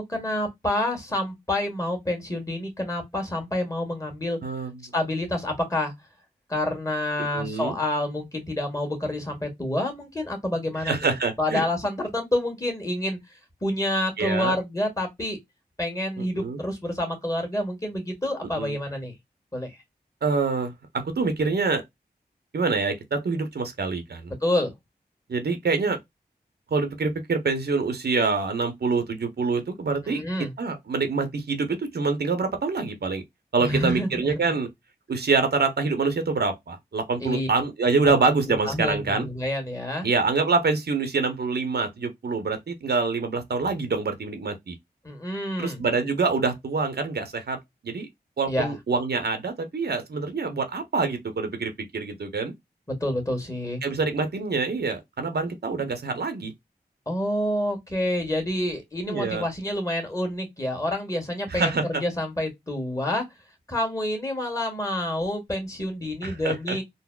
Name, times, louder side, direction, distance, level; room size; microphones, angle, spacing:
voice 1, 0.0-4.4 4.9-5.9 6.5-13.2 13.6-15.4 15.8-19.1 19.5-19.7 24.4-24.7 30.0-30.5 33.6-34.1 34.5-34.6 37.2-37.5 38.5-40.1 45.0-45.8 48.5-48.7 52.9-53.8 57.1-63.2 63.7-66.8, left 1 dB, 20° left, 1.4 m, -28 dB
voice 2, 4.4-4.8 7.3-7.7 10.8-11.6 14.2-14.5 16.2-16.6 18.5-18.8 20.2-21.8 22.5-24.3 25.3-26.0 26.7-30.2 30.6-33.2 33.5-34.7 35.1-39.3 40.0-44.7 45.6-47.6 47.8-48.1 48.4-52.5 53.8-56.5 59.1-59.4 61.5-62.0 66.2-66.8, right 4 dB, 75° right, 0.8 m, -26 dB
3.9 x 2.0 x 2.2 m
cardioid pair, 45°, 17 cm